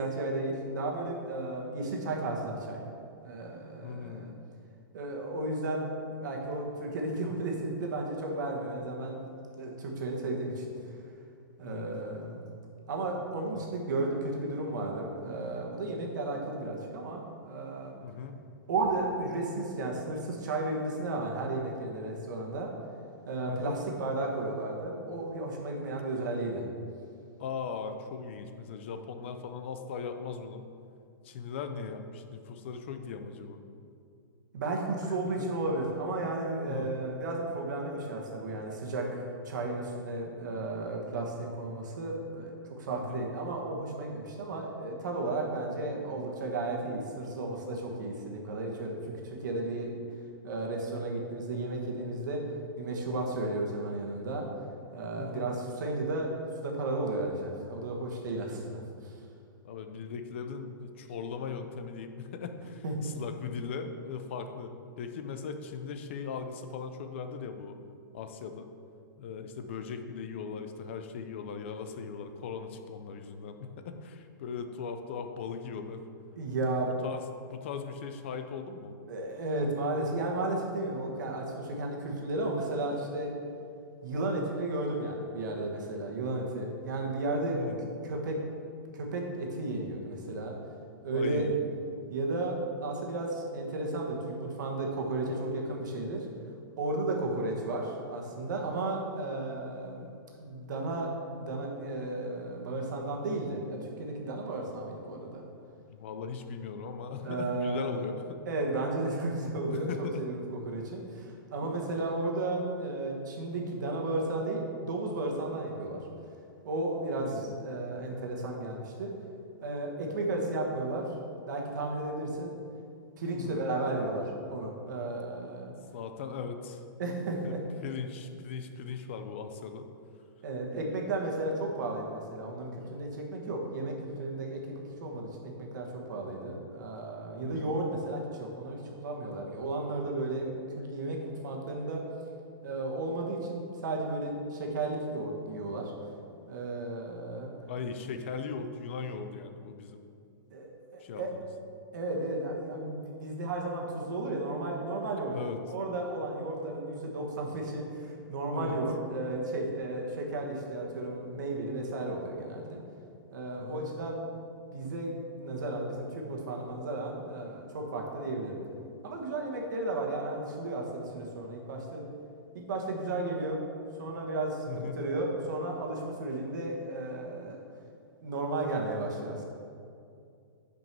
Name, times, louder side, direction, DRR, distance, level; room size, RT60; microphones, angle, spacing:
voice 1, 0.0-2.8 3.2-4.3 4.9-9.3 9.6-10.6 11.6-12.4 12.9-18.0 18.7-22.7 23.3-26.7 34.5-49.0 49.2-50.0 50.4-52.4 52.8-54.5 54.9-56.3 56.6-59.1 62.8-62.9 76.4-76.9 79.1-83.3 84.0-87.6 88.0-88.3 88.9-90.5 91.0-91.4 92.1-96.2 96.8-105.4 107.2-107.9 108.5-109.9 110.2-116.0 116.6-119.1 119.6-121.0 121.5-122.5 123.2-125.8 127.0-127.6 130.4-133.9 134.2-141.2 141.4-142.0 142.6-145.9 146.5-147.5 150.5-151.3 151.9-162.8 163.3-164.4 164.7-168.6 169.0-172.1 172.5-173.6 174.0-177.6 178.2-179.4, right 2 dB, 55° right, 0 dB, 1.4 m, -34 dB
voice 2, 3.8-4.4 11.6-12.2 13.5-13.6 18.0-18.4 23.5-23.8 27.4-30.7 31.2-33.6 35.0-35.5 36.6-36.9 42.9-43.2 55.2-55.5 59.6-67.8 68.1-68.7 69.2-76.0 77.0-78.9 87.5-87.9 91.1-91.6 97.2-97.5 105.9-108.4 109.7-110.3 111.6-111.7 117.2-117.5 123.3-123.6 125.9-126.8 127.4-127.5 127.8-129.9 137.4-137.8 147.7-150.0 151.0-151.4 155.3-155.6 158.5-158.8 163.6-163.9 174.7-174.9, left 6 dB, 35° left, 7 dB, 0.4 m, -39 dB
6.0 x 5.2 x 6.0 m, 2.4 s
hypercardioid pair, 175°, 11 cm